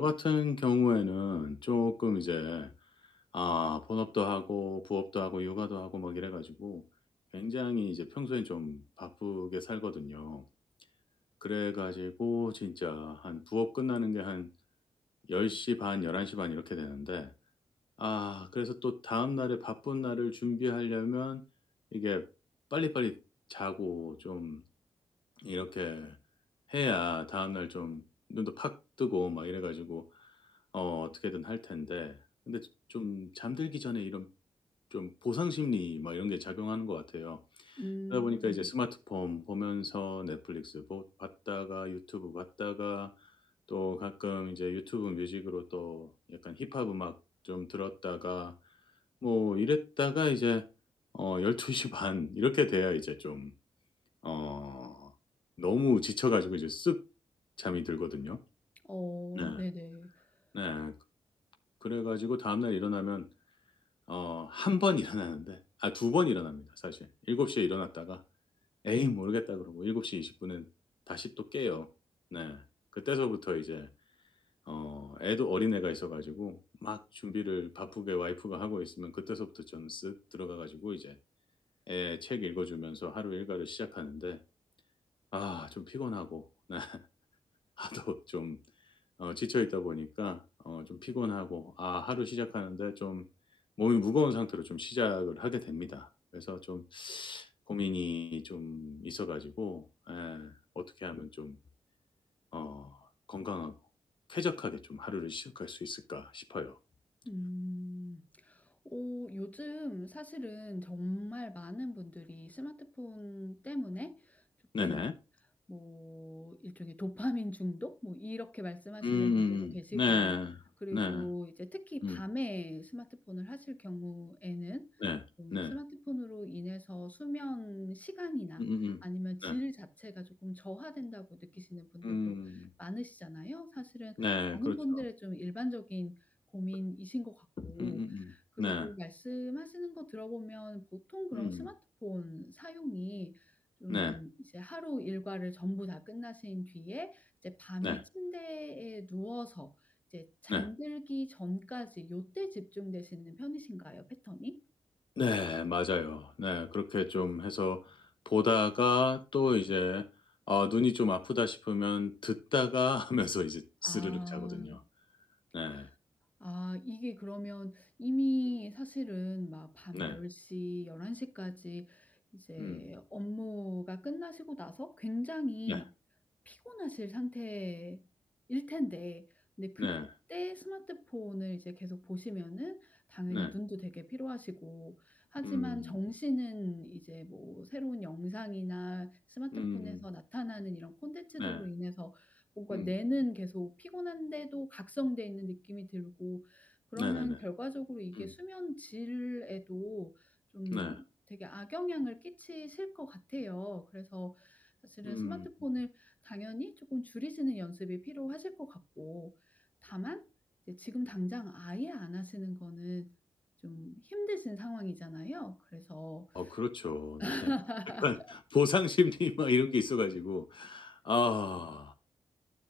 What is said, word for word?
저 같은 경우에는 쪼끔 이제 아 본업도 하고 부업도 하고 육아도 하고 막 이래 가지고 굉장히 이제 평소엔 좀 바쁘게 살거든요. 그래 가지고 진짜 한 부업 끝나는 게 한 열 시 반 열한 시 반 이렇게 되는데 아 그래서 또 다음 날에 바쁜 날을 준비하려면 이게 빨리빨리 자고 좀 이렇게 해야 다음날 좀 눈도 팍 뜨고 막 이래 가지고 어 어떻게든 할 텐데 근데 좀 잠들기 전에 이런 좀 보상 심리 막 이런 게 작용하는 것 같아요. 그러다 보니까 이제 음. 스마트폰 보면서 넷플릭스 보 봤다가 유튜브 봤다가 또 가끔 이제 유튜브 뮤직으로 또 약간 힙합 음악 좀 들었다가 뭐 이랬다가 이제 어 열두 시 반 이렇게 돼야 이제 좀 어 너무 지쳐 가지고 이제 쓱 잠이 들거든요. 네. 어 네네. 네. 그래 가지고 다음날 일어나면 어 한 번 일어나는데 아 두 번 일어납니다 사실. 일곱 시에 일어났다가 '에이 모르겠다.' 그러고 일곱 시 이십 분에 다시 또 깨요. 네. 그때서부터 이제 어 애도 어린애가 있어 가지고 막 준비를 바쁘게 와이프가 하고 있으면 그때서부터 저는 쓱 들어가 가지고 이제 애 책 읽어 주면서 하루 일과를 시작하는데 아 좀 피곤하고 네. 하도 좀 어 지쳐 있다 보니까 어 좀 피곤하고 아 하루 시작하는데 좀 몸이 무거운 상태로 좀 시작을 하게 됩니다. 그래서 좀 고민이 좀 있어 가지고 예 어떻게 하면 좀 어 건강하고 쾌적하게 좀 하루를 시작할 수 있을까 싶어요. 음. 어 요즘 사실은 정말 많은 분들이 스마트폰 때문에 쪼끔 네네. 뭐 일종의 도파민 중독 뭐 이렇게 말씀하시는 분들도 음음음. 계시고 네. 네. 그리고 이제 특히 음. 밤에 스마트폰을 하실 경우에는 네. 좀 네. 스마트폰으로 인해서 수면 시간이나 음음음. 아니면 네. 질 자체가 쪼끔 저하된다고 느끼시는 분들도 음. 많으시잖아요. 사실은 네. 많은 그렇죠. 분들의 좀 일반적인 고민이신 것 같고 음음음. 네. 그리고 말씀하시는 거 들어보면 보통 그럼 음. 스마트폰 사용이 네. 좀 이제 하루 일과를 전부 다 끝나신 뒤에 이제 밤에 네. 침대에 누워서 이제 네. 잠들기 전까지 요때 집중되시는 편이신가요 패턴이? 네. 맞아요. 네. 그렇게 좀 해서 보다가 또 이제 아 눈이 좀 아프다 싶으면 듣다가 하면서 이제 스르륵 아. 자거든요. 네. 아 이게 그러면 이미 사실은 막 밤 네. 열 시 열한 시까지 음. 이제 업무가 끝나시고 나서 굉장히 네. 피곤하실 상태일 텐데 근데 네. 그때 스마트폰을 이제 계속 보시면은 당연히 네. 눈도 되게 피로하시고 하지만 음. 정신은 이제 뭐 새로운 영상이나 스마트폰에서 음. 나타나는 이런 콘텐츠들로 네. 인해서 뭔가 음. 뇌는 계속 피곤한데도 각성돼 있는 느낌이 들고 그러면 네네네. 결과적으로 이게 음. 수면 질에도 네. 좀 되게 악영향을 끼치실 것 같아요. 그래서 사실은 음. 스마트폰을 당연히 쪼끔 줄이시는 연습이 필요하실 것 같고 다만 이제 지금 당장 아예 안 하시는 거는 좀 힘드신 상황이잖아요. 그래서 어 그렇죠. 네. 약간 보상 심리 막 이런 게 있어 가지고 아.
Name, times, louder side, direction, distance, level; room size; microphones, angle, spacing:
voice 1, 0.0-2.7 3.3-6.8 7.3-10.4 11.4-14.5 15.3-17.3 18.0-21.4 21.9-22.2 22.7-23.1 23.5-24.6 25.4-26.2 26.7-28.0 28.3-28.7 29.0-30.3 30.7-32.2 32.5-34.3 34.9-37.8 38.1-43.1 43.7-47.1 47.4-48.5 49.2-50.6 51.1-53.5 54.2-55.1 55.6-57.0 57.6-58.4 59.3-59.6 60.5-60.9 61.8-63.2 64.1-67.0 67.3-68.2 68.8-70.7 71.1-71.9 72.3-72.6 73.1-73.9 74.7-81.2 81.9-84.4 85.3-86.4 86.7-87.0 87.8-88.6 89.2-90.4 90.6-93.2 93.8-101.6 102.5-102.9 103.3-103.7 104.3-106.8 114.7-115.1 119.0-120.6 120.9-121.3 122.0-122.2 125.0-125.2 125.5-125.8 128.6-129.0 129.4-129.6 132.0-132.7 134.2-134.8 137.8-138.3 138.6-139.0 141.3-141.7 143.9-144.2 147.8-148.0 150.5-150.7 155.2-160.0 160.5-164.8 165.5-165.9 169.9-170.2 172.6-172.8 175.7-175.8 179.8-180.1 183.3-183.5 185.4-186.0 189.5-190.0 191.4-191.6 192.7-192.9 197.0-197.4 198.2-198.3 200.7-201.0 205.0-205.5 216.3-217.5 218.0-221.9, left 4 dB, 55° left, 0.8 m, -33 dB
voice 2, 37.8-38.7 58.9-60.1 107.2-114.4 114.8-115.1 115.7-120.3 120.8-124.9 125.4-128.6 129.0-132.4 132.8-134.2 134.5-136.2 136.5-138.0 138.3-141.8 142.0-143.4 143.8-149.7 150.1-154.6 163.8-164.8 166.4-175.9 176.5-178.1 178.5-179.3 179.6-179.9 180.3-200.1 200.5-201.0 201.3-209.3 209.8-210.2 210.7-213.1 213.6-216.5 217.2-218.1, left 1 dB, 15° left, 1.1 m, -40 dB
9.7 x 9.0 x 2.5 m
supercardioid pair, 45°, 10 cm